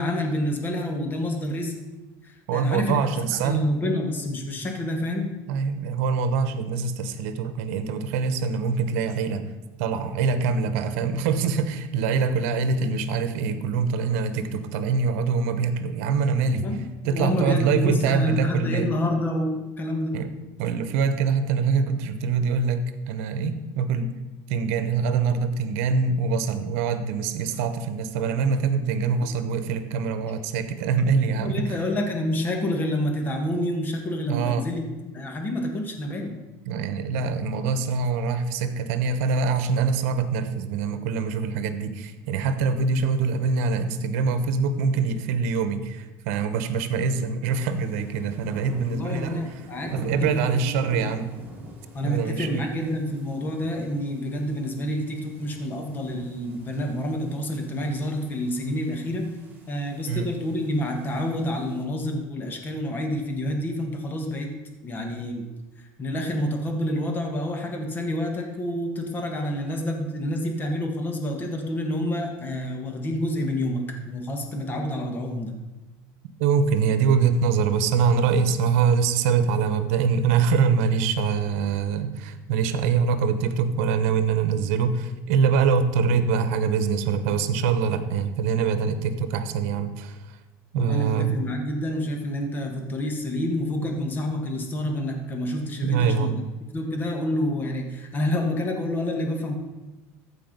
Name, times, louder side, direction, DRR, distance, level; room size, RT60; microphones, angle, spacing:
voice 1, 0.0-1.7 2.2-5.3 16.6-20.2 31.4-34.8 35.1-36.3 48.9-51.1 51.9-59.3 59.7-64.5 64.8-65.4 65.8-75.6 90.8-96.4 96.7-99.5, left 1 dB, 25° left, 2 dB, 1.6 m, -28 dB
voice 2, 2.5-3.7 5.5-9.4 9.8-16.7 17.0-18.9 20.1-20.3 20.6-24.1 24.5-31.8 34.3-34.7 36.7-49.4 49.9-51.3 52.0-52.7 60.1-60.3 76.4-90.2 90.7-91.4 95.8-96.4, right 5 dB, 80° right, 11 dB, 0.9 m, -24 dB
sound 1, 47.4-61.8, equal, 25° right, 2.8 m, -46 dB
14.0 x 4.8 x 5.2 m, 1.1 s
cardioid pair, 135°, 7 cm